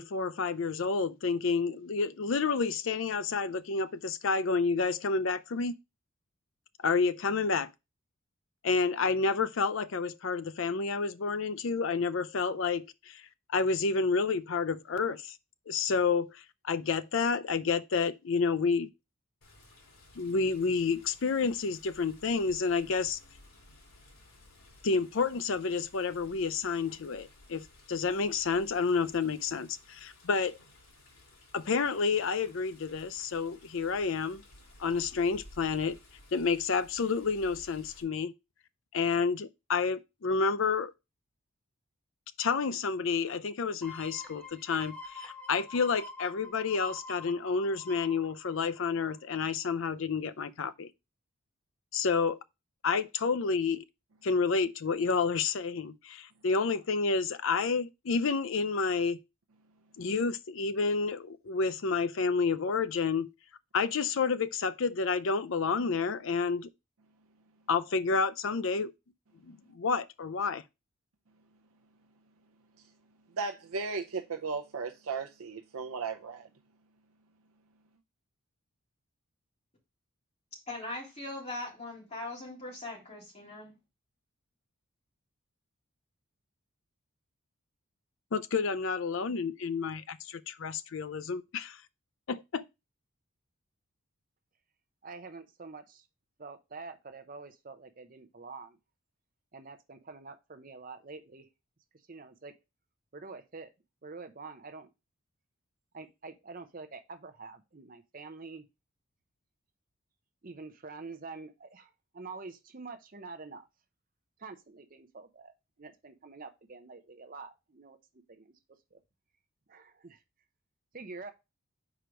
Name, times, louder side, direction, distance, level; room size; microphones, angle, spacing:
voice 1, 0.0-5.7 6.8-7.7 8.6-15.4 15.7-18.9 20.1-23.2 24.8-30.6 31.5-34.4 34.8-36.0 36.3-38.3 38.9-40.9 42.4-50.9 51.9-52.4 52.8-53.8 54.2-59.2 60.0-63.3 63.7-66.7 67.7-68.9 69.4-70.6 88.3-91.8 92.3-92.6, left 4 dB, 60° left, 0.5 m, -30 dB
Water, 19.4-38.0, left 1 dB, 85° left, 2.4 m, -57 dB
sound 1, 43.8-49.3 49.7-49.8, left 3 dB, 5° left, 0.9 m, -47 dB
voice 2, 73.3-76.5, right 4 dB, 75° right, 0.6 m, -36 dB
voice 3, 80.7-83.8, left 2 dB, 30° left, 3.2 m, -40 dB
voice 4, 95.0-96.1 96.4-98.8 99.5-101.5 102.1-102.5 103.1-103.7 104.0-104.9 105.9-108.6 110.4-113.7 114.4-115.5 115.8-118.0 118.3-118.5 118.9-119.0 119.7-120.2 120.9-121.3, right 4 dB, 40° right, 0.7 m, -46 dB
4.9 x 4.5 x 5.1 m
head